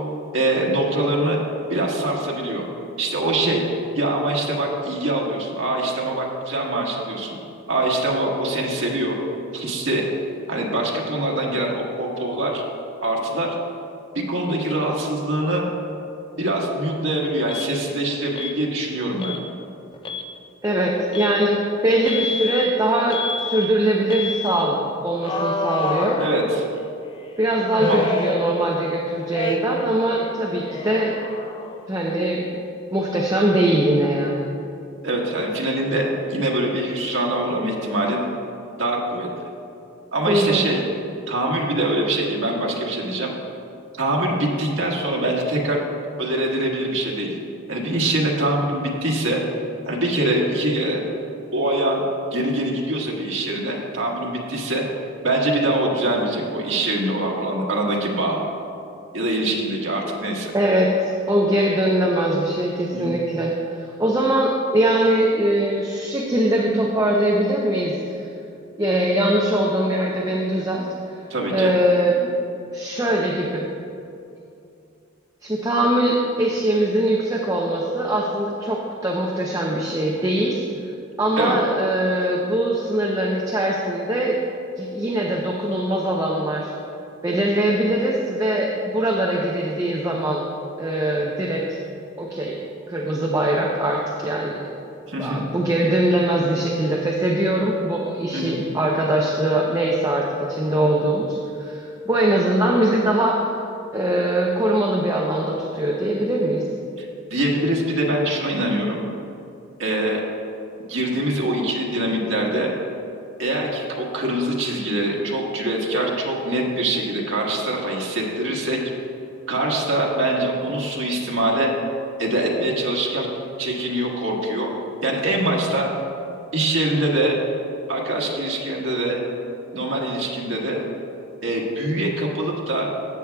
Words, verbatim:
e, noktalarını biraz sarsabiliyor. İşte o şey, ya ama işte bak ilgi alıyorsun, aa işte ama bak güzel maaş alıyorsun, aa işte o, o seni seviyor. İşte hani başka konulardan gelen o komplolar, artılar bir konudaki rahatsızlığını biraz mutlayabiliyor, yani sessizleştirebiliyor diye düşünüyorum ben. Evet, yani belli bir süre daha sürdürülebilir sağ olmasını sağlıyor. Evet. Biraz daha götürüyor normalde götüreceğinden ama tabii ki de hani muhteşem değil yine yani. Evet, yani finalinde yine böyle bir hüsrana uğrama ihtimali daha kuvvetli. Ama işte şey, tahammül bir de öyle bir şey ki, ben başka bir şey diyeceğim. Tahammül bittikten sonra belki tekrar tolere edilebilir bir şey değil. Yani bir iş yerine tahammül bittiyse, yani bir kere, iki kere o ayağa geri geri gidiyorsa bir iş yerine, tahammül bittiyse, bence bir daha o düzelmeyecek, o iş yerinde olan aradaki bağ ya da ilişkideki artık neyse. Evet, o geri dönülemez bir şey kesinlikle. O zaman yani e, şu şekilde bir toparlayabilir miyiz? E, yanlış olduğum yerde beni düzelt. Tabii ki. E, şöyle gibi. Şimdi tahammül eşiğimizin yüksek olması aslında çok da muhteşem bir şey değil. Ama evet. e, bu sınırların içerisinde yine de dokunulmaz alanlar belirleyebiliriz ve buralara gidildiği zaman e, direkt okey, kırmızı bayrak artık yani bu geri dönülemez bir şekilde feshediyorum bu işi, arkadaşlığı neyse artık içinde olduğumuz. Bu en azından bizi daha e, korumalı bir alanda tutuyor diyebilir miyiz? Diyebiliriz. Bir de ben şuna inanıyorum. Ee, girdiğimiz o ikili dinamiklerde eğer ki o kırmızı çizgileri çok cüretkar, çok net bir şekilde karşı tarafa hissettirirsek, karşı taraf bence onu suistimale eda etmeye çalışırken çekiniyor, korkuyor. Yani en başta iş yerinde de, arkadaşlık ilişkilerinde de, normal ilişkinde de e, büyüye kapılıp da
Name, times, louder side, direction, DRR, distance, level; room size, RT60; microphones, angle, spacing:
voice 1, 0.3-1.4 1.7-2.6 3.0-3.6 3.9-7.4 7.7-9.1 9.5-10.0 10.5-12.6 13.0-13.5 14.1-15.6 16.4-19.3 26.2-26.6 27.8-28.0 35.0-38.2 38.8-39.3 40.1-40.8 41.3-43.3 44.0-45.8 46.2-47.4 47.7-49.4 49.9-51.0 51.5-52.0 52.3-54.9 55.2-58.4 59.1-60.5 62.9-63.1 71.3-71.7 81.4-81.6 95.1-95.4 98.3-98.6 107.0-109.0 109.8-110.2 110.9-112.7 113.4-118.8 119.5-121.7 122.2-123.3 123.6-124.7 125.0-125.9 126.5-127.3 127.9-129.2 129.7-130.8 131.4-132.9, right 1 dB, 80° right, -2 dB, 1.5 m, -23 dB
Alarm, 17.5-17.7 18.4-18.6 19.2-19.4 19.9-20.3 21.1-21.4 22.1-22.7 23.1-23.7 24.1-24.6 25.2-26.8 27.8-29.0 29.3-29.9 30.1-31.8, left 3 dB, 25° left, 0.5 m, -28 dB
voice 2, 20.6-26.2 27.4-31.2 31.9-32.6 32.9-34.5 40.3-40.7 60.5-68.3 68.8-70.9 71.5-72.3 72.7-73.7 75.4-80.6 81.2-84.4 84.8-86.7 87.2-90.4 90.8-91.8 92.2-92.6 92.9-94.7 95.2-103.4 103.9-106.6, right 1 dB, 15° right, -2 dB, 0.6 m, -22 dB
14.0 x 8.1 x 2.3 m, 2.7 s
head